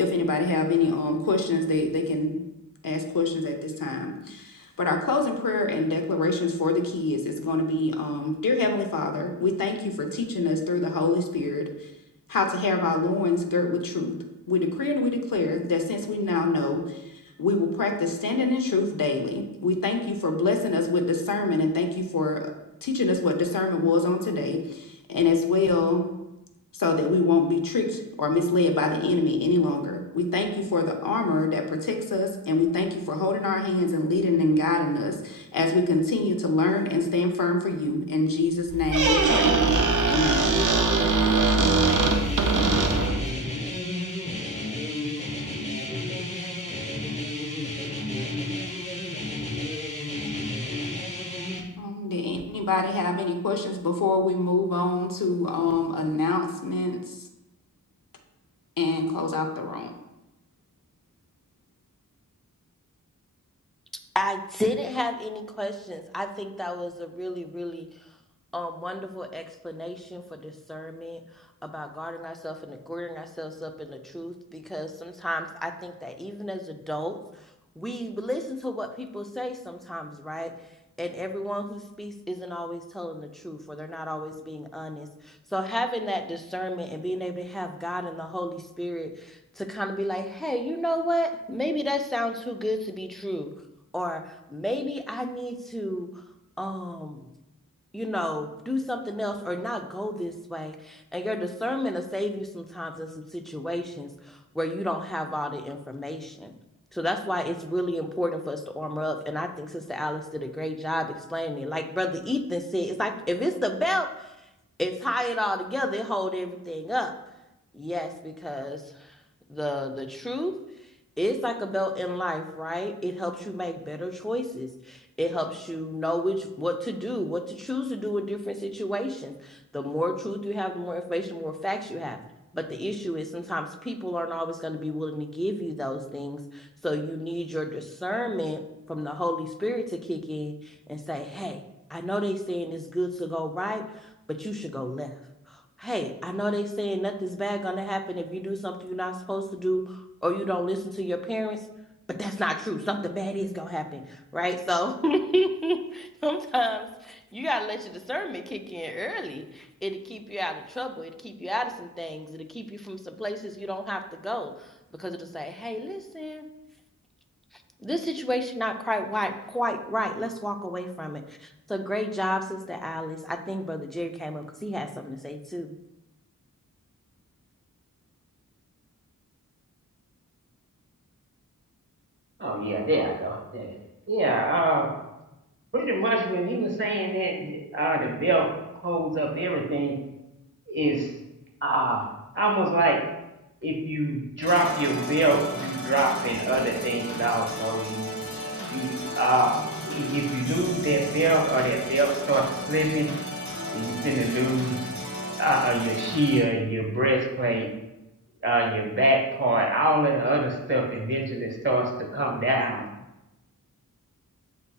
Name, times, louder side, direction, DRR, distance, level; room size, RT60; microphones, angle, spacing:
voice 1, 0.0-2.4 2.8-11.6 12.3-14.1 14.5-17.0 17.4-22.4 22.8-26.1 26.8-39.5 40.1-40.5 51.8-57.2 58.8-59.9, left 3 dB, 70° left, 4 dB, 0.7 m, -25 dB
Squeak, 38.7-43.3, right 3 dB, 60° right, 0.6 m, -21 dB
sound 1, 41.8-51.6, left 2 dB, 20° left, 0.8 m, -32 dB
voice 2, 64.1-67.9 68.5-71.2 71.6-77.2 77.8-80.5 81.0-85.1 85.5-93.5 93.9-96.1 96.6-97.2 97.9-104.1 104.5-106.5 106.9-114.1 114.8-117.1 117.7-118.8 119.5-120.5 121.2-132.2 132.5-138.6 138.9-140.5 140.9-141.6 141.9-143.9 144.3-145.1 145.8-151.6 152.1-164.7 165.0-166.5 167.8-175.8, equal, ahead, 5 dB, 0.4 m, -31 dB
voice 3, 182.4-183.7 184.1-184.9 185.7-188.5 188.8-189.9 190.7-191.1 191.6-192.1 192.3-193.0 193.6-198.1 198.7-203.1 203.7-204.8 205.4-207.7 208.4-212.8, right 1 dB, 35° right, -1 dB, 1.2 m, -25 dB
sound 2, 194.4-206.4, equal, 55° left, 1.2 m, -34 dB
7.8 x 2.7 x 2.2 m, 0.91 s
wide cardioid pair, 40°, 34 cm